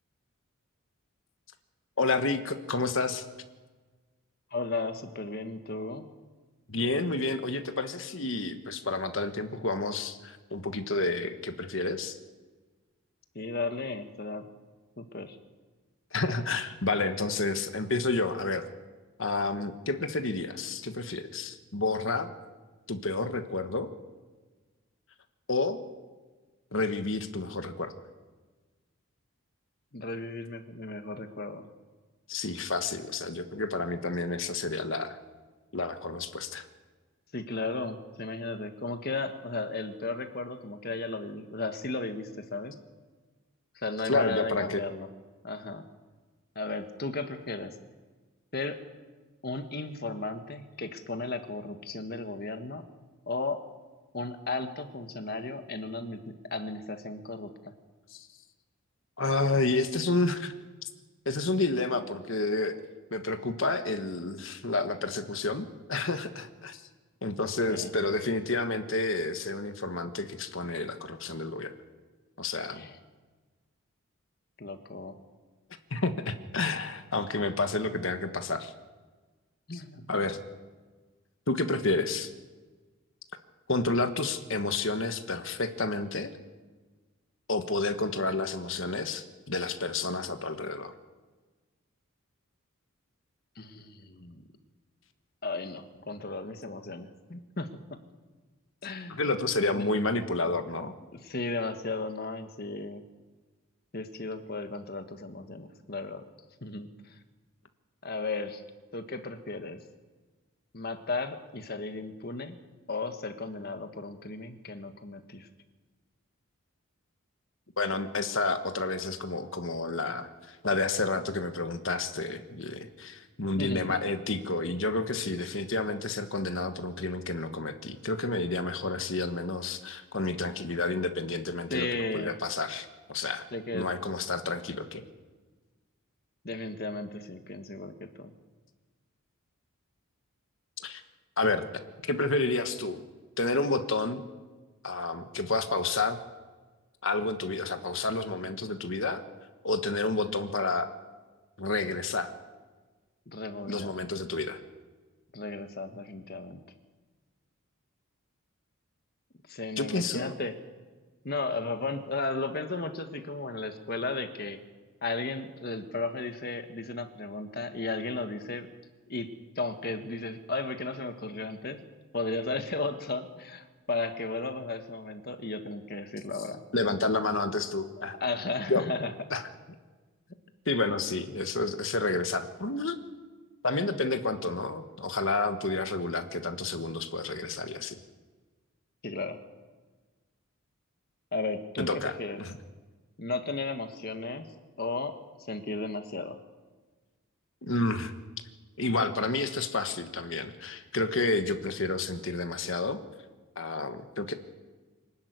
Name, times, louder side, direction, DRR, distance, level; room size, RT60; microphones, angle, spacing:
voice 1, 2.0-3.2 6.7-12.2 16.1-18.7 19.2-22.3 22.9-23.9 25.5-25.8 26.7-27.9 32.3-35.2 35.7-36.6 44.1-44.8 58.1-58.3 59.2-60.5 61.2-62.8 63.1-66.8 67.2-71.7 72.4-72.8 75.9-78.7 79.7-79.8 80.1-80.4 81.5-82.3 83.7-86.3 87.5-90.9 99.1-100.9 117.8-133.5 133.7-135.1 140.8-141.0 141.4-141.6 142.0-143.0 143.4-144.2 144.8-146.2 147.0-149.2 149.6-150.9 151.6-152.3 153.7-154.6 159.8-160.3 176.7-178.1 178.7-178.8 179.3-179.4 180.7-183.0 183.6-188.0 191.8-192.6 197.6-198.1 198.8-203.0 203.5-204.3, left 3 dB, 65° left, 9 dB, 1.4 m, -30 dB
voice 2, 4.5-6.1 13.3-14.5 15.0-15.4 29.9-31.6 37.3-42.8 43.7-45.1 45.4-45.8 46.5-47.7 48.5-48.8 49.4-52.8 53.3-53.6 54.1-57.7 67.7-67.9 72.7-73.0 74.6-75.2 79.7-80.1 93.6-94.4 95.4-98.0 98.8-99.2 99.7-99.8 101.1-103.0 103.9-106.2 106.6-107.2 108.0-108.6 108.9-109.8 110.7-112.6 112.9-115.5 123.6-124.0 131.7-132.3 133.5-133.9 136.4-138.3 153.3-153.9 155.3-156.6 159.5-160.5 161.2-164.6 165.0-168.7 169.1-169.3 169.5-171.8 172.1-176.6 178.2-179.1 189.0-189.4 191.3-192.4 193.2-194.5 194.8-195.2 195.5-196.4, left 3 dB, 45° left, 8 dB, 1.5 m, -35 dB
24.5 x 13.0 x 9.5 m, 1.3 s
head